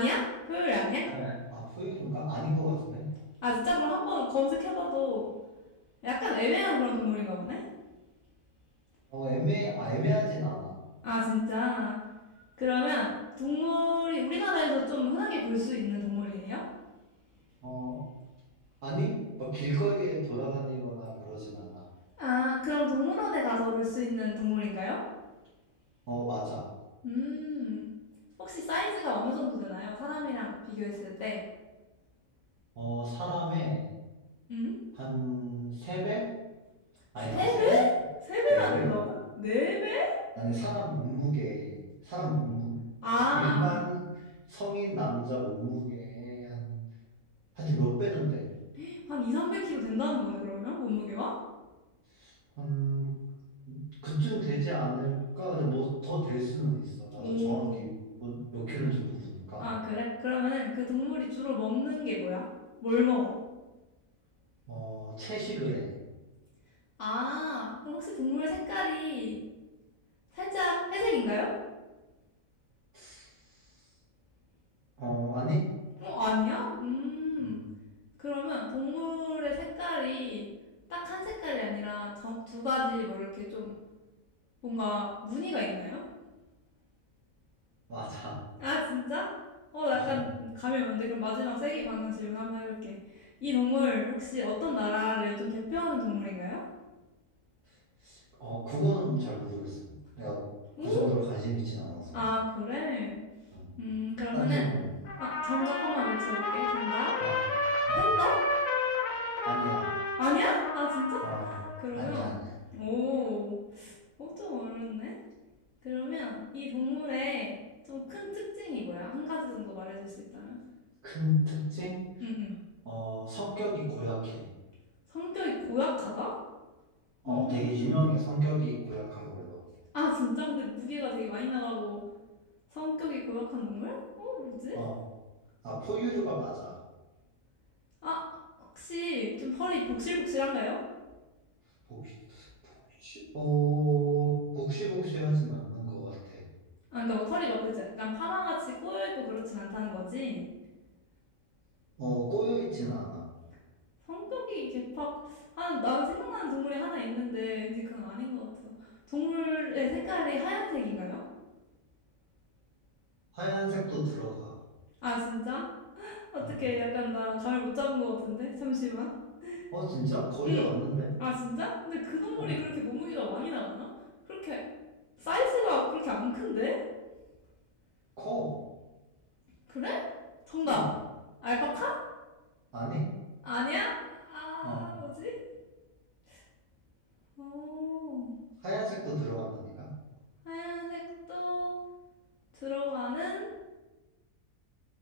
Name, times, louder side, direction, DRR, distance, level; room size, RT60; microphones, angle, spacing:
voice 1, 0.0-1.0 3.4-5.3 6.0-7.6 11.0-12.0 12.6-13.1 13.4-16.6 22.2-25.0 27.0-27.9 28.4-31.4 34.5-34.7 37.3-37.9 38.3-40.2 43.0-43.8 48.8-51.3 57.2-57.8 59.6-62.5 62.8-63.4 67.0-69.4 70.3-71.5 76.0-77.6 78.2-80.5 80.9-83.7 84.6-86.0 88.6-89.3 89.7-96.6 100.8-101.0 102.1-103.2 103.8-104.7 105.2-107.1 107.9-108.4 110.2-112.4 112.7-115.2 115.8-117.6 117.9-120.6 122.2-122.5 125.1-126.3 127.2-128.0 129.9-132.0 132.7-134.8 138.0-138.2 138.8-140.8 146.9-150.4 154.1-158.5 158.8-161.2 165.0-165.6 166.0-169.1 169.4-169.6 170.4-170.6 171.2-173.9 174.3-174.6 175.2-176.8 179.7-180.0 180.5-180.9 181.4-181.9 183.5-185.3 186.3-186.4 187.4-188.3 190.4-191.0 191.3-191.7 192.6-193.5, left 3 dB, 60° left, -6 dB, 0.9 m, -32 dB
voice 2, 1.1-3.1 9.1-10.7 17.6-18.0 18.8-21.9 26.1-26.7 30.2-30.3 32.8-33.8 34.9-36.3 37.1-37.8 38.5-38.9 40.4-41.7 42.0-42.7 43.1-46.8 47.5-48.5 52.1-53.1 53.7-57.9 58.2-59.7 64.7-65.9 72.9-73.3 75.0-75.6 77.4-77.7 87.9-88.4 89.9-90.2 98.0-100.4 100.8-102.2 103.5-103.7 104.3-104.9 107.2-107.4 107.9-108.1 109.4-109.9 111.2-111.5 111.9-112.5 121.0-122.0 122.8-124.5 127.2-129.6 134.7-135.0 135.6-136.7 141.9-146.4 152.0-153.2 163.3-164.5 166.4-166.6 169.7-171.1 172.4-172.5 178.2-178.5 180.6-180.8 182.7-183.0 184.6-184.9 188.6-189.9, right 1 dB, 75° right, -9 dB, 1.6 m, -32 dB
Trumpet, 105.1-111.8, left 2 dB, 80° left, 1.1 m, -31 dB
4.3 x 3.2 x 2.8 m, 1.1 s
omnidirectional pair, 1.6 m